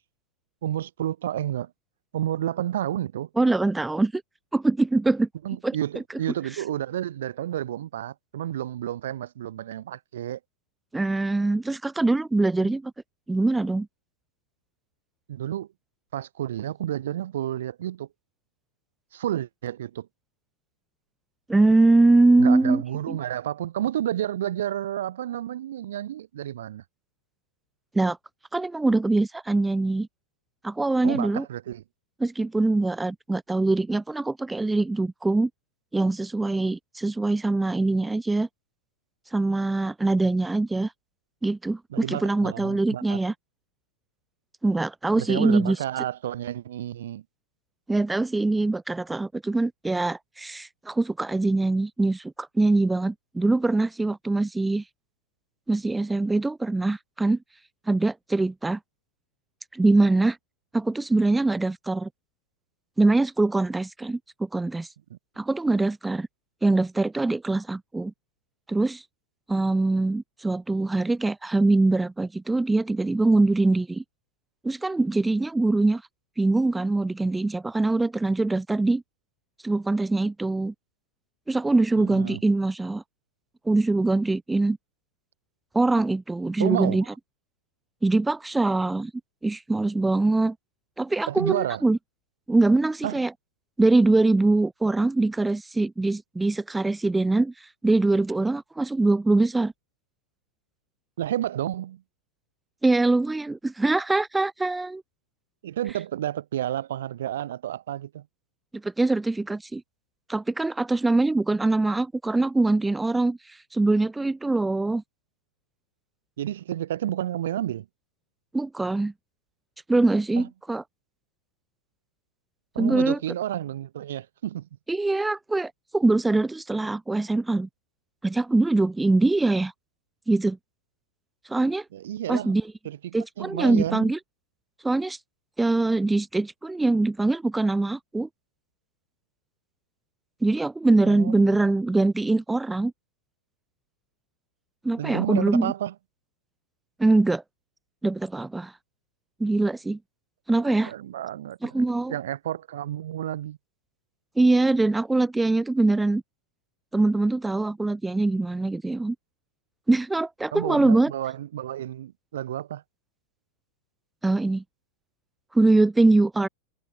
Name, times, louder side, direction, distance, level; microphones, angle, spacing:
voice 1, 0.6-1.7 2.1-3.3 5.4-10.4 12.6-12.7 15.3-15.7 16.1-18.1 19.1-20.1 22.4-26.8 31.0-31.8 41.9-43.2 45.1-47.2 65.1-65.2 82.0-82.4 86.6-87.1 91.3-91.8 93.0-93.2 101.2-102.0 105.6-108.3 116.4-117.9 120.4-120.5 122.8-124.7 131.9-132.6 132.8-133.0 133.4-134.1 141.0-141.7 145.0-145.9 150.6-153.6 160.5-162.8, right 12 dB, 60° right, 6.8 m, -30 dB
voice 2, 3.4-4.2 4.5-5.3 5.6-5.8 10.9-12.9 13.3-13.9 21.5-22.8 23.1-23.2 27.9-28.2 28.5-30.1 30.6-31.4 32.2-35.5 35.9-38.5 39.3-40.9 41.4-43.3 44.6-45.8 47.9-54.8 55.7-57.4 57.9-58.8 59.7-60.4 60.7-62.1 63.0-64.9 65.4-66.3 66.6-68.1 68.7-69.0 69.5-74.0 74.6-76.0 76.4-79.0 79.6-80.7 81.5-83.0 83.6-84.8 85.7-87.0 88.0-89.1 89.4-90.5 91.0-92.0 92.5-93.3 93.8-99.7 102.8-105.0 108.8-109.8 110.3-115.0 118.5-119.1 119.9-120.8 122.8-123.2 124.9-127.7 128.2-129.7 130.3-130.6 131.4-131.8 132.3-132.7 133.1-134.2 134.8-135.2 135.6-138.3 140.4-142.9 144.8-145.7 147.0-147.4 148.0-148.7 149.4-150.0 150.5-150.9 151.6-152.1 154.4-156.2 156.9-159.1 159.9-161.1 164.2-164.6 165.5-166.5, right 2 dB, 10° right, 3.1 m, -23 dB
figure-of-eight pair, 90°, 0 cm